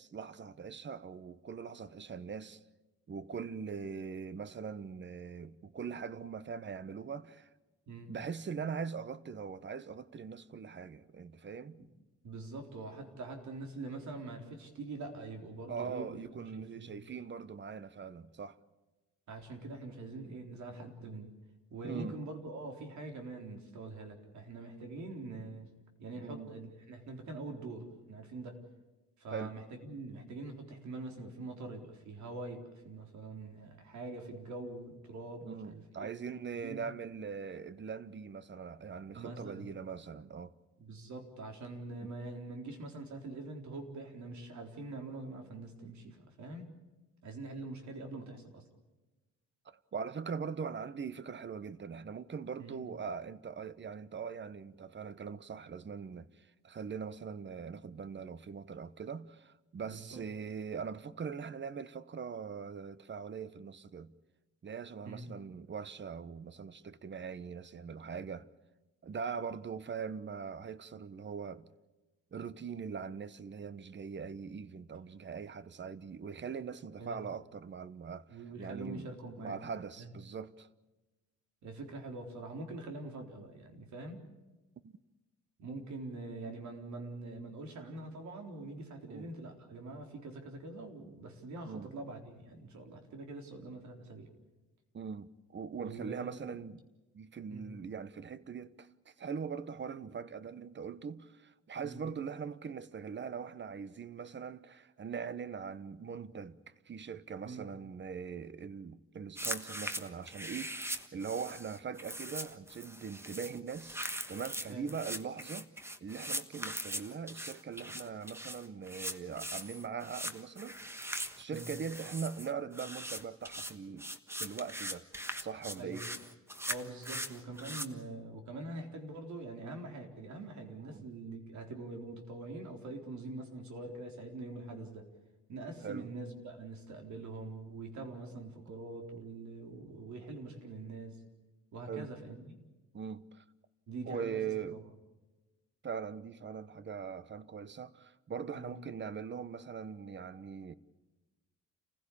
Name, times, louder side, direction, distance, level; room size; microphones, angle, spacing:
voice 1, 0.0-2.6 3.1-7.5 8.1-11.8 15.7-18.6 21.8-22.2 26.1-26.5 29.3-29.6 35.4-40.5 42.0-42.1 49.6-64.1 64.6-68.5 69.0-71.7 72.3-78.3 78.6-79.1 79.4-80.7 84.8-84.9 89.1-89.3 91.6-91.9 94.9-96.8 97.1-106.6 106.9-114.0 114.3-115.7 116.0-120.8 121.4-124.1 124.4-125.1 125.4-126.0 130.8-131.0 135.8-136.1 141.9-142.1 142.9-143.4 144.0-144.8 145.8-150.7, right 6 dB, 40° right, 1.0 m, -41 dB
voice 2, 12.2-17.2 19.3-21.4 21.7-25.7 26.0-28.6 29.2-36.1 36.5-36.8 39.1-39.7 40.8-46.8 47.2-48.6 52.6-52.8 59.8-60.2 65.0-65.3 77.0-77.2 78.3-79.6 80.0-80.1 81.6-84.2 85.6-94.3 95.8-96.6 97.5-97.6 101.8-102.0 107.4-107.7 114.7-114.9 121.5-121.7 125.7-126.1 126.7-135.1 135.5-141.2 141.7-142.6 143.9-144.4 144.7-144.8 148.5-148.8, right 2 dB, 70° right, 4.1 m, -44 dB
sound 1, 109.4-127.9, right 1 dB, 10° right, 1.4 m, -41 dB
28.5 x 16.0 x 8.6 m
cardioid pair, 90°, 30 cm